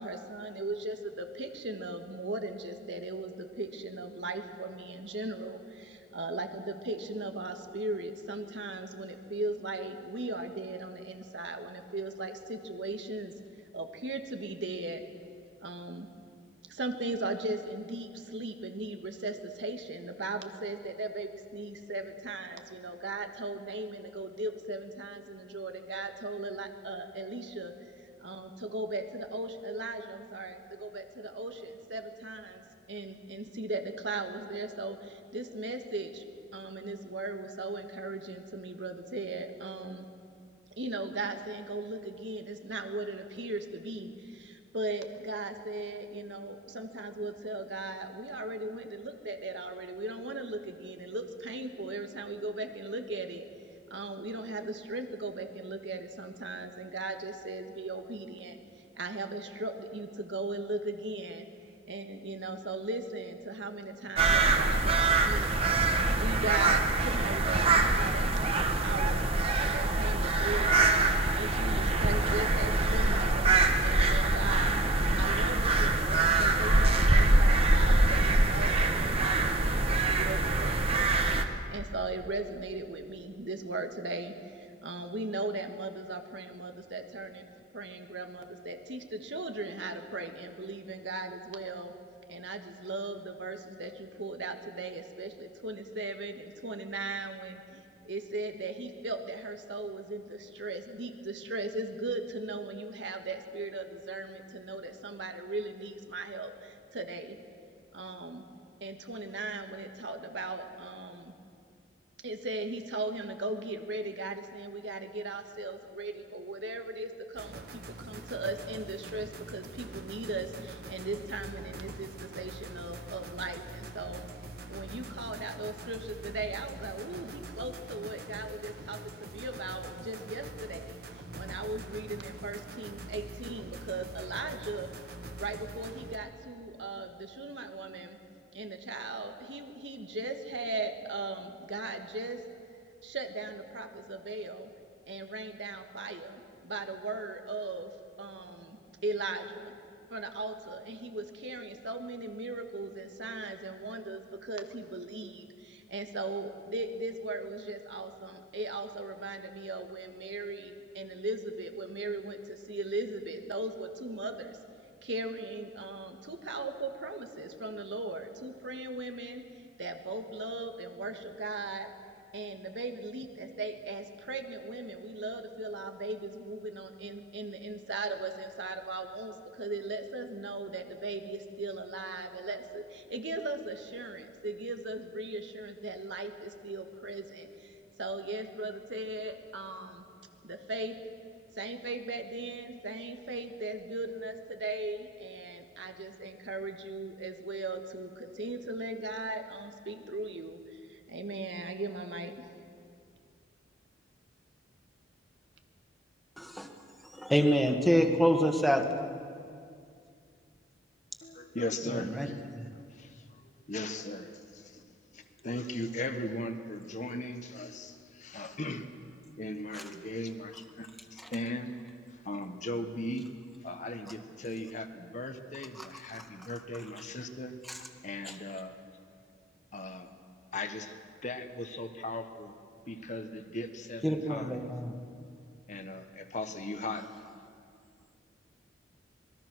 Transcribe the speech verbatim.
her son, it was just a depiction of more than just that. It was a depiction of life for me in general, uh, like a depiction of our spirits. Sometimes when it feels like we are dead on the inside, when it feels like situations appear to be dead, um, some things are just in deep sleep and need resuscitation. The Bible says that that baby sneezed seven times. You know, God told Naaman to go dip seven times in the Jordan. God told Eli uh, Elisha um, to go back to the ocean, Elijah, I'm sorry, to go back to the ocean seven times and, and see that the cloud was there. So this message um, and this word was so encouraging to me, Brother Ted. Um, you know, God saying, go look again. It's not what it appears to be. But God said, you know, sometimes we'll tell God, we already went and looked at that already. We don't want to look again. It looks painful every time we go back and look at it. Um, we don't have the strength to go back and look at it sometimes. And God just says, be obedient. I have instructed you to go and look again. And, you know, so listen to how many times we got, it resonated with me, this word today. Um, we know that mothers are praying mothers, that turn into praying grandmothers, that teach the children how to pray and believe in God as well. And I just love the verses that you pulled out today, especially twenty-seven and twenty-nine, when it said that he felt that her soul was in distress, deep distress. It's good to know when you have that spirit of discernment to know that somebody really needs my help today. Um, in twenty-nine, when it talked about um, it said he told him to go get ready. God is saying we got to get ourselves ready for whatever it is to come when people come to us in distress, because people need us in this time and in this dispensation of, of life. And so when you called out those scriptures today, I was like, ooh, he close to what God was just talking to me about just yesterday when I was reading in First Kings eighteen, because Elijah, right before he got to uh, the Shunammite woman and the child, he he just had, um, God just shut down the prophets of Baal and rained down fire by the word of um, Elijah from the altar. And he was carrying so many miracles and signs and wonders because he believed. And so th this word was just awesome. It also reminded me of when Mary and Elizabeth, when Mary went to see Elizabeth, those were two mothers carrying um, two powerful promises from the Lord, two praying women that both loved and worshiped God, and the baby leaped as they, as pregnant women. We love to feel our babies moving on in, in the inside of us, inside of our wombs, because it lets us know that the baby is still alive. It lets us, it gives us assurance. It gives us reassurance that life is still present. So yes, Brother Ted, um, the faith, same faith back then, same faith that's building us today, and I just encourage you as well to continue to let God um, speak through you. Amen. I give my mic. Amen. Ted, close us out. Yes, sir. Right. Yes, sir. Thank you, everyone, for joining us uh, in my Regain My Strength. And um, Joe B, uh, I didn't get to tell you happy birthday, but happy birthday, my sister. And uh, uh, I just, that was so powerful because the dip seven times. And uh, Apostle, you hot.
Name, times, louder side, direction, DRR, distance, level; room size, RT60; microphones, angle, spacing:
voice 1, 0.0-13.3 13.7-15.0 15.6-16.1 16.7-27.7 28.2-36.2 36.5-40.1 40.8-53.5 53.9-58.6 59.0-61.5 61.9-69.3 69.6-71.0 71.3-74.8 75.2-81.3 81.7-87.5 87.7-91.9 92.3-107.4 107.9-108.4 108.8-111.3 112.2-124.3 124.7-131.0 131.4-134.9 135.3-138.2 138.5-142.4 143.0-144.7 145.1-147.9 148.2-149.7 150.1-164.6 165.0-169.4 169.8-171.9 172.3-190.0 190.4-191.0 191.6-202.3, right 2 dB, 90° right, 6 dB, 1.7 m, -38 dB
sound 1, 64.2-81.4, right 2 dB, 35° right, 1.3 m, -25 dB
best dramatic game music for a shooting game, 117.3-136.2, right 2 dB, 60° right, 1.6 m, -45 dB
voice 2, 206.4-206.7 207.1-208.8 211.9-212.3 219.7-219.8 234.0-234.9, equal, ahead, 3 dB, 1.6 m, -26 dB
voice 3, 211.2-212.4 212.9-214.9 215.1-218.9 219.4-221.7 222.1-223.3 223.6-227.5 228.0-228.7 229.7-230.1 230.5-230.9 231.2-232.5 232.9-234.6 235.7-237.1, left 1 dB, 45° left, 8 dB, 1.3 m, -38 dB
27.0 x 20.0 x 6.3 m, 2.3 s
head